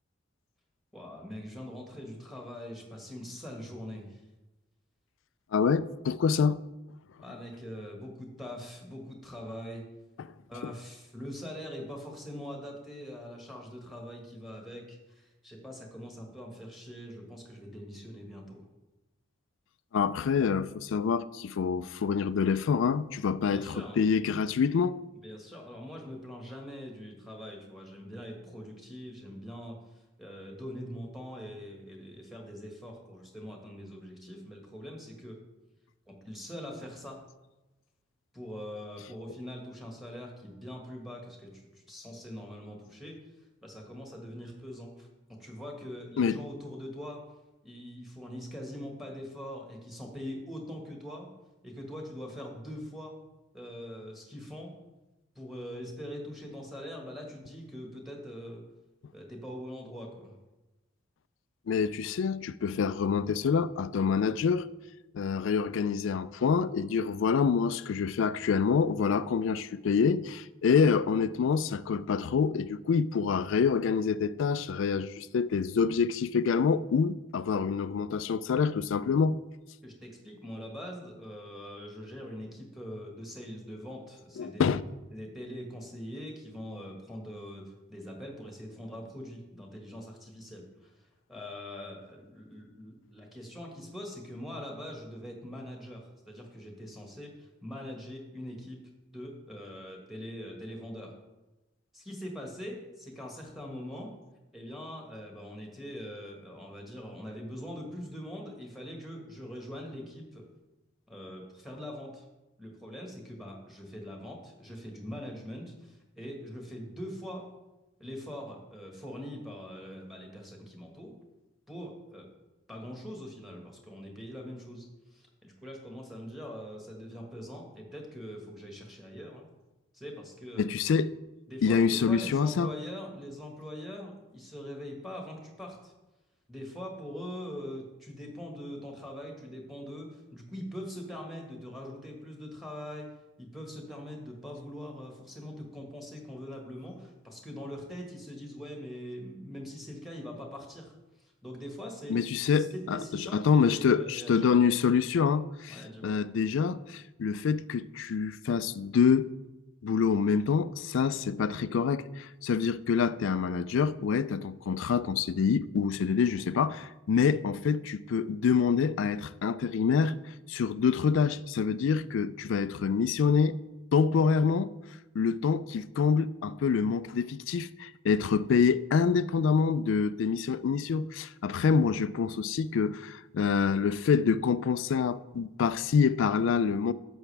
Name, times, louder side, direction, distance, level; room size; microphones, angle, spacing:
voice 1, 0.9-4.2 7.2-9.9 10.5-18.6 23.4-24.0 25.1-29.8 30.2-35.4 36.2-37.2 38.3-43.2 43.6-45.1 45.4-47.2 47.6-51.3 51.6-53.1 53.5-54.7 55.3-58.6 59.1-60.4 79.8-84.7 85.1-90.9 91.3-98.8 99.1-101.1 101.9-104.1 104.5-110.5 111.1-112.2 112.6-117.5 118.0-121.2 121.7-122.3 122.7-129.5 129.9-130.6 131.5-135.9 136.5-143.1 143.4-150.9 151.2-154.6 155.7-156.2, equal, ahead, 1.5 m, -42 dB
voice 2, 5.5-6.6 10.6-10.7 19.9-25.0 46.2-46.4 61.7-64.7 65.1-79.4 84.4-84.8 130.6-131.1 131.6-132.7 152.1-159.3 159.8-170.2 170.5-173.6 173.9-174.7 175.1-186.9, left 6 dB, 65° left, 0.3 m, -26 dB
10.5 x 7.2 x 3.3 m
head